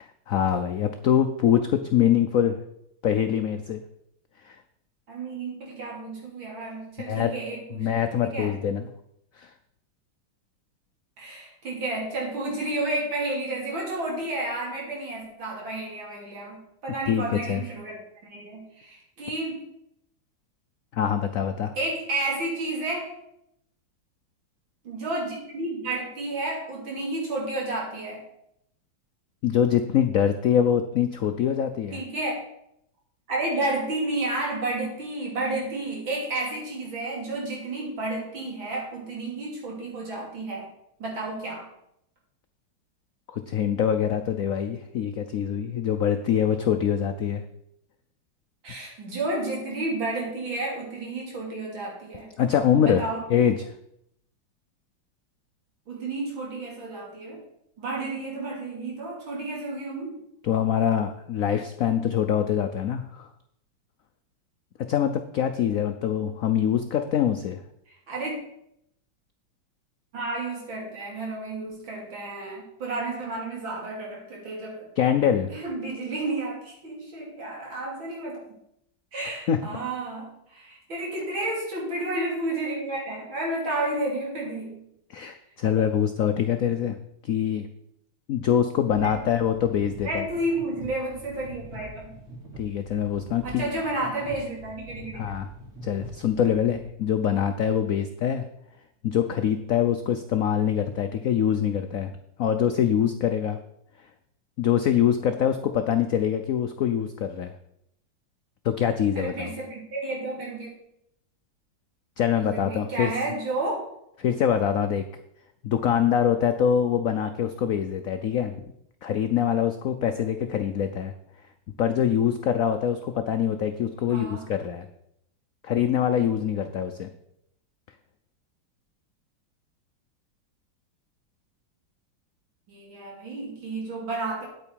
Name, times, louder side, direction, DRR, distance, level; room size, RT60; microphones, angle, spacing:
voice 1, 0.3-2.6 3.0-3.8 4.4-4.6 7.1-7.3 7.8-8.9 9.4-9.5 17.1-17.6 20.9-21.7 29.4-32.0 43.3-47.4 52.4-53.0 53.3-53.7 60.4-63.3 64.9-67.6 75.0-75.5 79.5-79.6 85.1-87.0 87.2-87.7 88.3-90.2 92.6-93.7 95.1-95.5 95.8-98.5 99.0-102.1 102.4-103.6 104.6-107.5 108.6-109.5 112.2-113.1 114.2-115.0 115.6-118.6 119.0-121.1 121.8-124.9 125.6-127.1, left 9 dB, 80° left, 8 dB, 0.7 m, -24 dB
voice 2, 5.1-7.9 8.2-8.6 11.2-19.6 21.8-23.2 24.8-28.3 31.9-32.4 33.3-40.7 41.0-41.7 48.6-52.3 52.8-53.2 55.9-57.4 57.8-60.2 68.1-68.4 70.1-74.9 75.5-78.4 79.1-84.8 88.9-89.1 90.0-92.1 93.4-95.5 109.2-110.7 112.4-113.9 124.1-124.5 132.7-134.5, right 2 dB, 75° right, -2 dB, 3.6 m, -31 dB
sound 1, 88.9-96.8, left 1 dB, 40° right, 2.1 m, -43 dB
9.2 x 8.6 x 4.6 m, 0.76 s
omnidirectional pair, 2.2 m